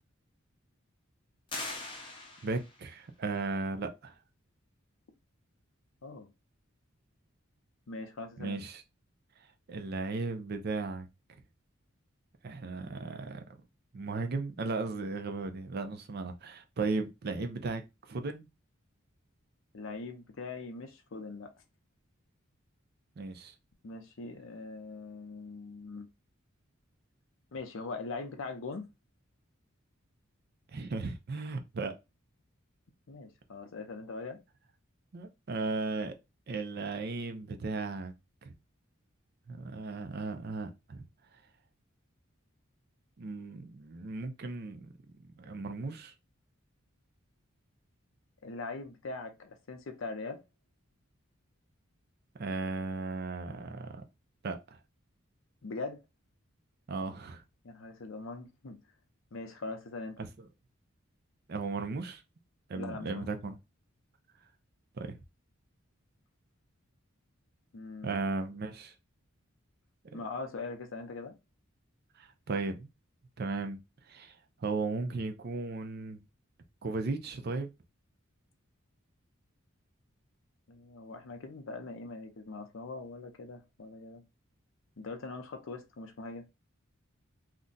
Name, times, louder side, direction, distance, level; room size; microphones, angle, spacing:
sound 1, 1.5-2.9, left 2 dB, 25° left, 0.6 m, -41 dB
voice 1, 2.4-4.1 8.4-8.8 9.7-11.1 12.4-13.4 13.9-18.5 23.2-23.5 30.7-31.9 35.1-36.1 36.5-38.1 38.4-38.5 39.5-41.0 43.2-44.9 45.4-46.1 52.4-54.0 54.4-54.6 56.9-57.4 60.2-60.3 61.5-62.2 62.7-63.6 65.0-65.2 68.0-68.9 70.1-70.3 72.2-72.9 73.4-73.8 74.1-76.2 76.8-77.7, right 3 dB, 50° right, 0.5 m, -36 dB
voice 2, 6.0-6.3 7.9-8.6 19.7-21.5 23.8-26.1 27.5-28.9 33.1-34.4 48.4-50.4 55.6-56.0 57.6-58.8 59.3-60.2 62.7-63.4 67.7-68.1 70.1-71.3 80.7-84.2 85.0-86.5, left 3 dB, 65° left, 0.6 m, -41 dB
2.5 x 2.2 x 3.8 m
head